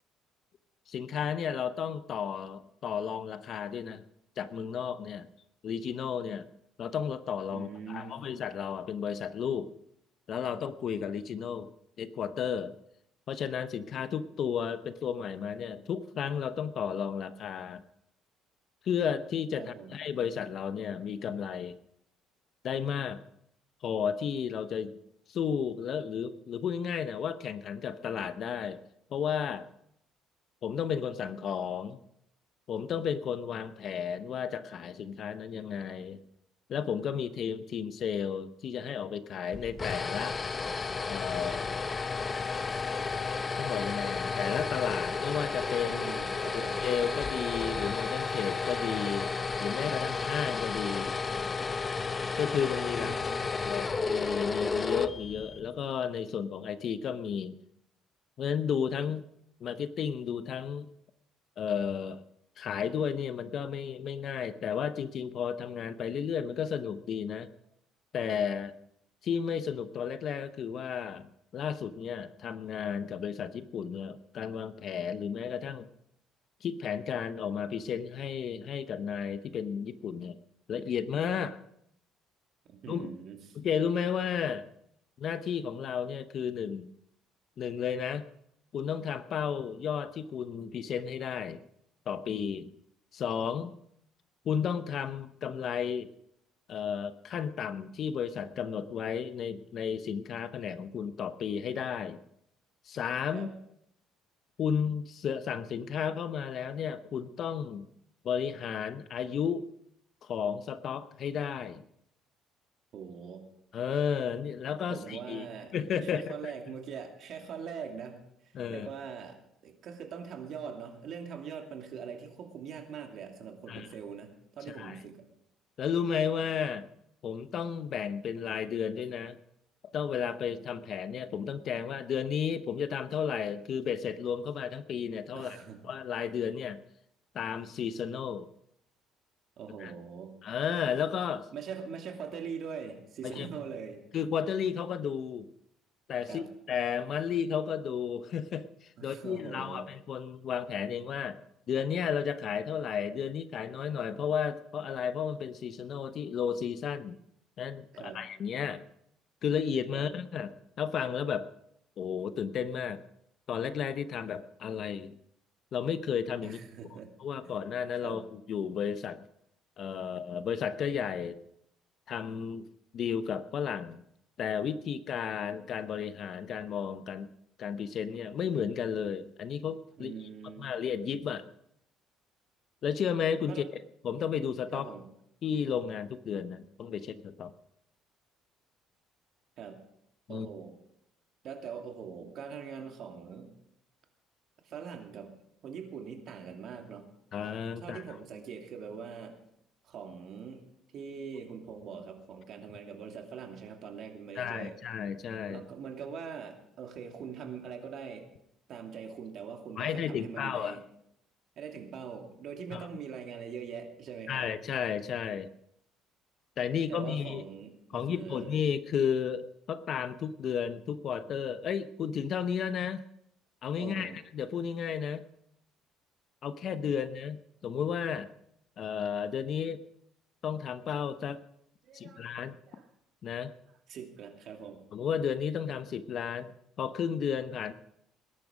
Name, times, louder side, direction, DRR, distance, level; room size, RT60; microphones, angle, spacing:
voice 1, 0.9-4.0 4.4-5.3 5.6-6.5 6.8-9.7 10.3-11.7 12.0-12.8 13.3-17.8 18.8-21.8 22.6-23.2 23.8-24.9 25.3-28.8 29.1-29.7 30.6-32.0 32.7-36.2 36.7-40.4 41.1-41.8 43.6-46.0 46.5-49.3 49.6-51.1 52.4-57.6 58.4-59.2 59.6-60.9 61.6-62.2 62.6-67.5 68.1-68.7 69.2-75.9 76.6-80.4 80.7-81.6 82.9-83.1 83.5-84.7 85.2-86.9 87.6-88.3 88.7-91.6 92.1-92.7 93.1-93.8 94.4-96.1 96.7-102.2 102.8-103.5 104.6-107.9 108.2-109.7 110.2-111.8 113.7-115.4 115.7-116.5 118.5-118.9 123.7-123.9 124.8-124.9 125.8-126.9 127.2-129.4 129.9-135.6 135.8-136.8 137.3-138.5 139.8-139.9 140.4-141.5 143.2-143.5 144.1-145.5 146.1-151.4 151.7-157.2 157.6-158.8 159.4-160.5 160.8-161.5 162.0-163.0 163.5-165.1 165.7-166.6 167.2-169.2 169.8-171.4 172.1-172.7 172.9-174.0 174.4-177.3 177.6-180.1 180.4-181.5 182.8-183.6 184.0-184.9 185.4-187.5 190.3-190.5 197.3-198.0 204.3-205.6 209.8-210.8 212.7-212.9 214.3-215.5 216.6-217.4 217.9-223.0 223.6-225.3 226.4-228.3 228.8-229.8 230.4-231.4 231.9-232.6 233.2-233.5 234.9-237.7, left 7 dB, 50° left, 12 dB, 0.8 m, -33 dB
voice 2, 7.5-8.2 19.6-19.9 45.9-46.8 53.0-53.5 81.3-81.5 82.7-83.6 103.3-103.5 112.9-113.5 114.9-125.2 135.3-135.8 139.6-140.4 141.5-144.0 146.3-146.5 149.0-149.9 157.9-158.2 159.9-160.1 166.4-167.1 167.4-167.5 168.0-168.2 170.0-170.1 180.0-180.7 183.5-183.7 184.7-185.0 189.6-189.8 190.3-190.8 191.4-193.5 194.6-195.4 195.6-197.1 197.8-199.4 199.8-200.6 200.9-204.8 205.5-208.3 208.7-210.8 211.6-214.5 216.7-218.6 223.8-224.2 231.8-232.3 232.7-232.8 233.9-234.8, right 6 dB, 55° right, 4 dB, 2.6 m, -43 dB
sound 1, 39.5-55.7, left 4 dB, 25° left, 0.7 m, -32 dB
20.0 x 11.0 x 5.1 m, 0.74 s
cardioid pair, 135°, 0 cm